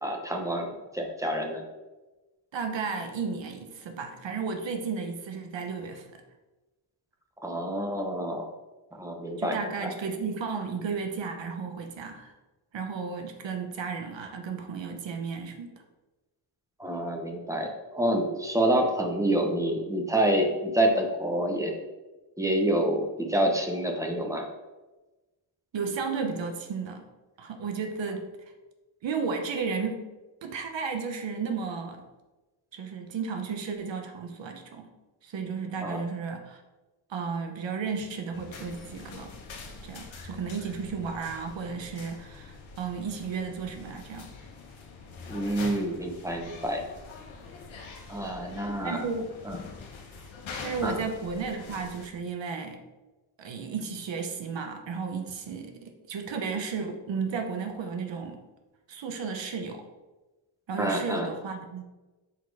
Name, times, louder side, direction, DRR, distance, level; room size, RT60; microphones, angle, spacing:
voice 1, 0.0-1.6 7.4-8.5 9.0-9.9 16.8-21.7 22.4-24.4 35.8-36.0 45.3-46.8 48.1-49.0 49.4-49.6 50.8-51.0 60.8-61.3, right 1 dB, 5° right, 2 dB, 0.8 m, -27 dB
voice 2, 2.5-6.2 9.4-12.3 12.7-15.7 25.7-27.0 27.4-28.3 29.0-30.1 30.4-32.0 32.7-34.9 35.2-36.6 37.1-39.3 39.8-44.3 48.8-49.3 50.6-52.8 53.4-58.4 58.9-59.8 60.7-61.8, right 5 dB, 70° right, 5 dB, 0.9 m, -33 dB
sound 1, 38.3-52.1, left 4 dB, 75° left, 1.2 m, -44 dB
7.0 x 4.2 x 4.7 m, 1.1 s
wide cardioid pair, 175°, 47 cm